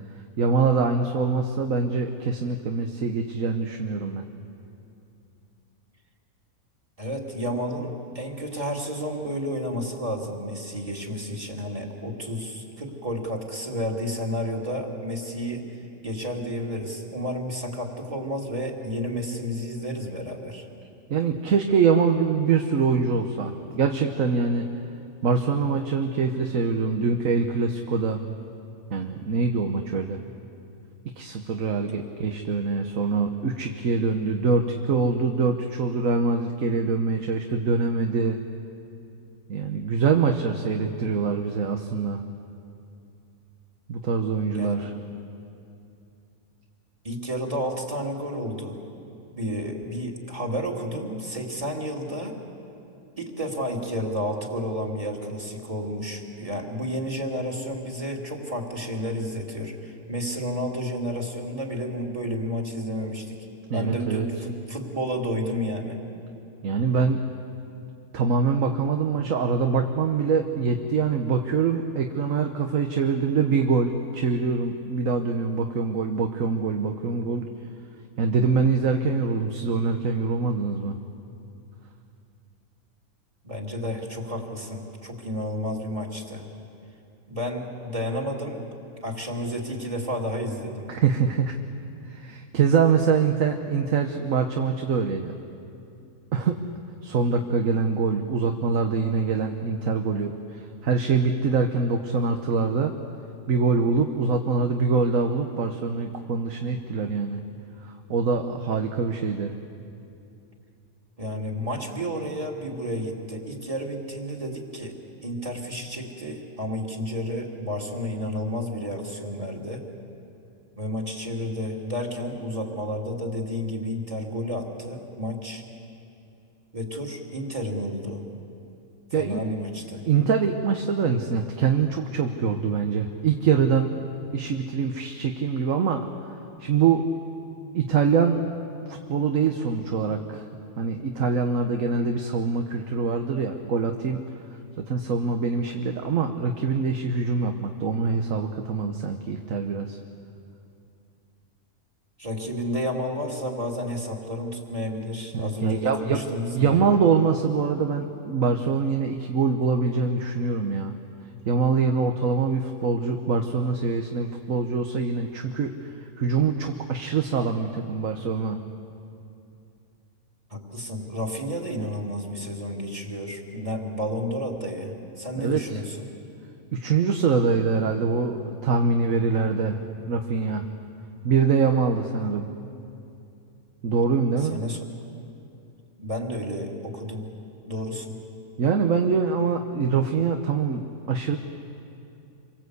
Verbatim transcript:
Yamal'a da aynısı olmazsa bence kesinlikle Messi'ye geçeceğini düşünüyorum ben. Evet, Yamal'ın en kötü her sezon böyle oynaması lazım Messi'yi geçmesi için. Hani otuz kırk gol katkısı verdiği senaryoda Messi'yi geçer diyebiliriz. Umarım bir sakatlık olmaz ve yeni Messi'mizi izleriz beraber. Yani keşke Yamal gibi bir sürü oyuncu olsa. Gerçekten yani Barcelona maçlarını keyifle seviyorum. Dünkü El Clasico'da yani neydi o maç öyle? iki sıfır Real geçti öne. Sonra üç ikiye döndü. dört iki oldu. dört üç oldu. Real Madrid geriye dönmeye çalıştı. Dönemedi. Yani güzel maçlar seyrettiriyorlar bize aslında. Bu tarz oyuncular. Yani ilk yarıda altı tane gol oldu. Bir, bir haber okudum. seksen yılda ilk defa ilk yarıda altı gol olan bir El Clasico olmuş. Yani bu yeni jenerasyon bize çok farklı şeyler izletiyor. Messi Ronaldo jenerasyonunda bile bu- böyle bir maç izlememiştik. Ben Evet, de dün evet. fut- futbola doydum yani. Yani ben tamamen bakamadım maça. Arada bakmam bile yetti yani. Bakıyorum ekrana, her kafayı çevirdiğimde bir gol. Çeviriyorum. Bir daha dönüyorum. Bakıyorum gol. Bakıyorum gol. Bakıyorum gol. Yani dedim ben izlerken yoruldum. Siz oynarken yorulmadınız mı? Bence de çok haklısın. Çok inanılmaz bir maçtı. Ben dayanamadım. Akşam özeti iki defa daha izledim. Keza mesela Inter, Inter Barça maçı da öyleydi. Son dakika gelen gol, uzatmalarda yine gelen Inter golü. Her şey bitti derken doksan artılarda bir gol bulup uzatmalarda bir gol daha bulup Barcelona'yı kupanın dışına ittiler yani. O da harika bir şeydi. Yani maç bir oraya bir buraya gitti. İlk yarı bittiğinde dedik ki Inter fişi çekti ama ikinci yarı Barcelona inanılmaz bir reaksiyon verdi ve maçı çevirdi derken uzatmalarda da dediğin gibi Inter golü attı. Maç ve tur Inter'in oldu. Ya Fena bir maçtı. Inter ilk maçta da aynısını yaptı. Kendini çok çabuk yordu bence. İlk yarıdan işi bitireyim, fişi çekeyim gibi ama şimdi bu İtalyan futbolu değil sonuç olarak. Hani İtalyanlarda genelde bir savunma kültürü vardır ya. Gol atayım. Zaten savunma benim işim dedi ama rakibin de işi hücum yapmakta. Onu hesabı katamadı sanki Inter biraz. Rakibinde Yamal varsa bazen hesaplarım tutmayabilir. Evet, Az ya, önce de ya, ya, konuştuğumuz gibi. Yamal da olmasa bu arada ben Barcelona'nın yine iki gol bulabileceğini düşünüyorum ya. Yamal yerine ortalama bir futbolcu, Barcelona seviyesinde bir futbolcu olsa yine, çünkü hücumu çok aşırı sağlam bir takım Barcelona. Haklısın. Rafinha da inanılmaz bir sezon geçiriyor. Ne, Ballon d'Or adayı. Sen ne Evet. düşünüyorsun? Üçüncü sıradaydı herhalde bu tahmini verilerde Rafinha. Bir de Yamal'dı sanırım. Doğruyum değil mi? Sene son. Ben de öyle okudum. Doğrusun. Yani bence ama Rafinha tamam aşırı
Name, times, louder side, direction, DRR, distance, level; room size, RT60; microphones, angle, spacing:
voice 1, 0.1-4.2 21.1-24.7 25.2-28.2 28.9-30.2 31.2-38.4 39.5-42.2 43.9-44.9 63.7-64.3 66.6-67.2 68.1-77.5 78.2-81.0 90.9-91.6 92.0-95.3 96.3-96.6 97.0-102.9 103.5-107.4 107.8-109.5 129.1-129.4 130.1-133.9 134.3-136.0 136.6-137.0 137.7-138.4 138.9-140.5 140.8-144.2 144.8-150.0 155.3-156.2 156.5-160.9 161.4-168.6 175.4-175.8 176.7-180.7 181.2-182.5 183.8-184.6 188.6-191.4, right 5 dB, 75° right, 4 dB, 1.5 m, -24 dB
voice 2, 7.0-15.7 16.0-20.7 44.5-44.9 47.0-48.8 49.3-52.4 53.2-63.4 63.7-66.0 83.4-86.5 87.3-88.6 89.0-90.9 111.2-119.9 120.8-125.6 126.7-128.2 129.1-130.0 152.2-156.8 170.5-176.0 184.5-184.9 186.0-187.3 187.6-188.1, equal, 25° right, 0 dB, 2.8 m, -31 dB
28.0 x 23.0 x 8.1 m, 2.7 s
omnidirectional pair, 1.4 m